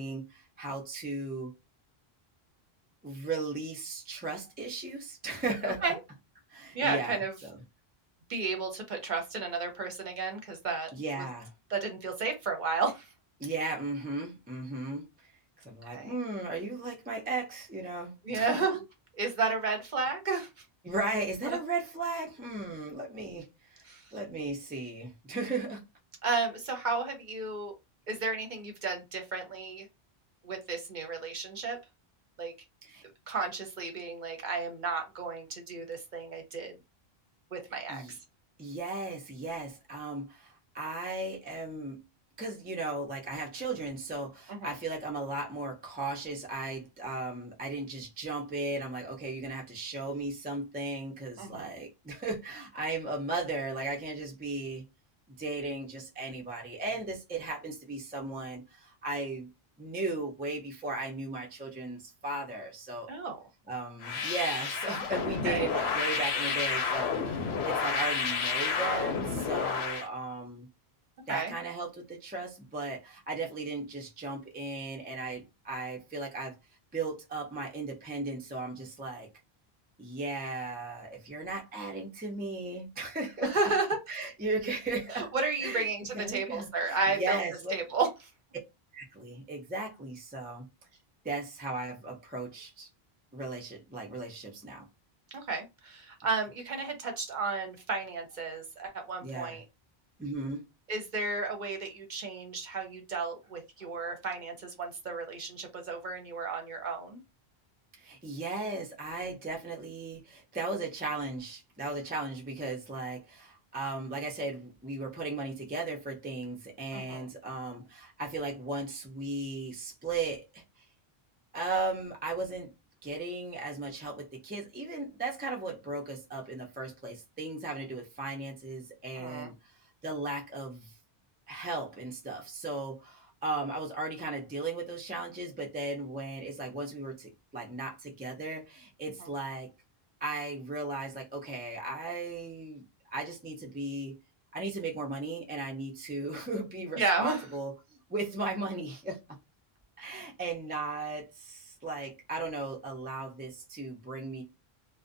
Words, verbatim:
how to release trust issues. Okay. Yeah, kind Yeah, of so be able to put trust in another person again because that was yeah. that didn't feel safe for a while. Yeah, mhm, mhm. Because I'm like, Okay. "Mm, are you like my ex?" You know? Yeah. Is that a red flag? Right, is that a red flag? Hmm, let me let me see. Um, so how have you is there anything you've done differently with this new relationship? Like consciously being like, I am not going to do this thing I did with my Y ex. yes, yes, um, I am, because you know, like, I have children, so I Mhm. feel like I'm a lot more cautious. I, um, I didn't just jump in. I'm like, "Okay, you're gonna have to show me something, because Mhm. like, I'm a mother, like, I can't just be dating just anybody, and this it happens to be someone I knew way before I knew my children's father, so, Oh, um, yeah, so and we dated, okay. like, way back in the day, so it's like I already know them, so, um, that Okay. kinda helped with the trust, but I definitely didn't just jump in, and I I feel like I've built up my independence, so I'm just like, "Yeah, if you're not adding to me, you're good." What are you bringing to the Gotta table, go. sir? I built Yes, this what table. exactly, exactly, so that's how I've approached relation like, relationships now. Okay. Um, you kind of had touched on finances at one Yeah. point. Mhm. Is there a way that you changed how you dealt with your finances once the relationship was over and you were on your own? Yes, I definitely that was a challenge. That was a challenge because like um like I said, we were putting money together for things, and Mhm. um I feel like once we split, um, I wasn't getting as much help with the kids. Even that's kind of what broke us up in the first place. Things having to do with finances Mhm. and the lack of help and stuff. So um I was already kind of dealing with those challenges, but then when it's like once we were to like not together, it's Mhm. like I realized like okay, I I just need to be I need to make more money, and I need to be Yeah. responsible with my money. And not like, I don't know, allow this to bring me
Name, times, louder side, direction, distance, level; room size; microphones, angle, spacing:
voice 1, 0.0-1.5 3.0-5.9 6.5-7.6 10.9-11.5 13.4-15.3 15.6-18.8 20.8-25.8 32.8-33.0 37.9-38.2 38.6-42.0 42.4-54.8 55.4-59.5 59.8-63.1 63.7-70.7 71.3-76.5 76.9-79.3 80.0-83.6 84.1-85.3 85.6-87.8 88.9-90.7 91.2-92.9 93.3-94.9 99.2-99.6 100.2-100.6 108.0-120.9 121.5-122.7 123.0-129.8 130.0-131.0 131.5-139.7 140.2-142.8 143.1-144.2 144.5-147.7 148.1-149.2 150.0-154.4, right 3 dB, 15° right, 0.4 m, -36 dB
voice 2, 6.7-7.3 8.3-10.9 11.2-11.3 11.7-13.1 15.9-16.2 18.2-18.8 19.2-20.5 21.4-21.6 23.9-24.0 26.2-27.7 28.1-29.9 30.4-31.8 32.4-32.5 33.3-36.7 37.5-38.0 44.5-44.7 51.4-51.7 63.1-63.4 65.4-65.7 71.3-71.5 83.4-84.0 85.1-87.4 87.7-88.1 95.3-99.6 100.9-107.2 116.9-117.3 129.2-129.5 147.0-147.4, right 4 dB, 55° right, 0.7 m, -33 dB
sound 1, 64.0-70.1, left 5 dB, 80° left, 0.8 m, -31 dB
2.5 x 2.1 x 2.5 m
omnidirectional pair, 1.0 m